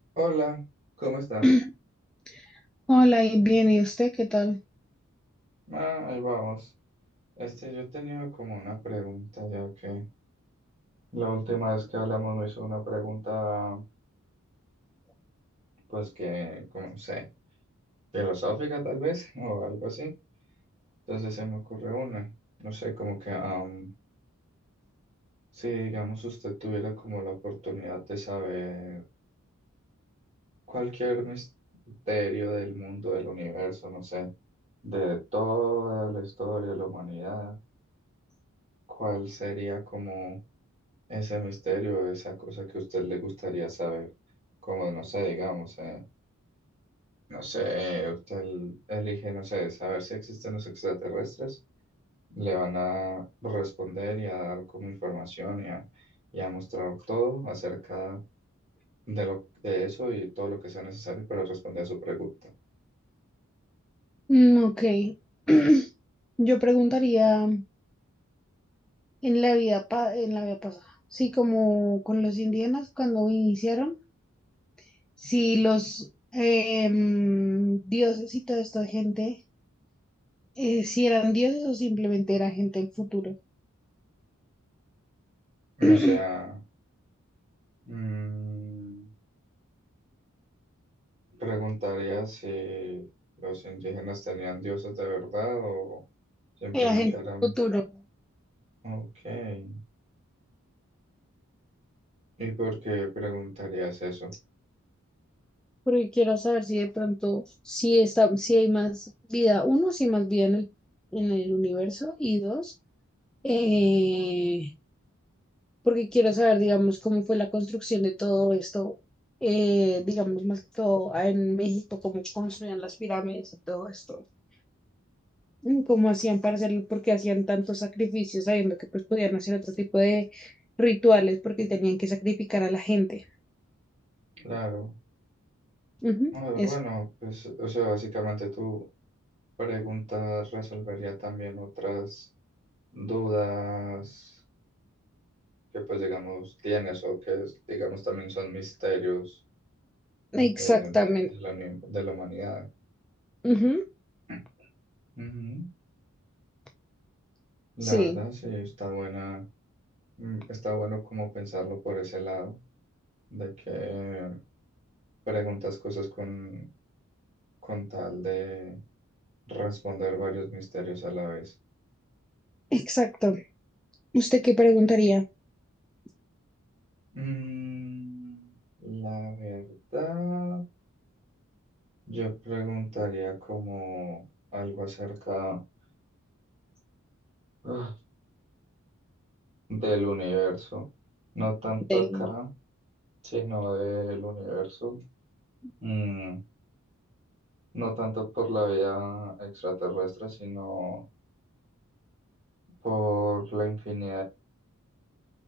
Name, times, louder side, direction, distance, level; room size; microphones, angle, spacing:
voice 1, 0.2-0.6 1.0-1.5 5.7-6.7 7.4-10.0 11.1-13.8 15.9-17.2 18.1-20.1 21.1-22.3 22.6-23.9 25.6-29.0 30.7-31.5 32.1-34.3 34.8-37.6 38.9-40.4 41.1-44.1 44.7-46.0 47.3-51.6 52.3-55.8 56.3-58.2 59.1-62.3 85.8-86.6 87.9-89.1 91.4-93.0 93.4-96.0 96.6-97.5 98.8-99.8 102.4-104.3 134.4-134.9 136.3-138.8 139.6-142.2 142.9-144.3 145.7-149.4 150.3-151.0 151.4-152.7 154.3-154.4 155.2-155.7 157.8-159.4 160.2-162.6 163.3-164.4 165.3-166.6 167.6-168.8 169.5-171.5 177.1-178.5 178.8-180.6 182.1-184.2 184.5-185.6 187.6-187.9 189.7-190.8 191.3-192.5 193.2-195.0 195.8-196.4 197.7-201.0 202.8-204.2, right 1 dB, 30° right, 2.7 m, -32 dB
voice 2, 2.3-2.6 2.9-4.6 64.3-65.2 65.5-65.9 66.4-67.6 69.2-74.0 75.2-79.4 80.6-83.3 85.8-86.2 96.7-97.1 97.4-97.9 105.9-110.7 111.1-112.7 113.4-114.7 115.8-119.0 119.4-124.2 125.6-130.5 130.8-133.2 136.0-136.7 150.3-151.3 153.4-153.8 157.8-158.2 172.7-173.4 174.1-175.2 191.9-192.3, left 1 dB, 5° left, 0.3 m, -24 dB
5.1 x 3.6 x 2.5 m
head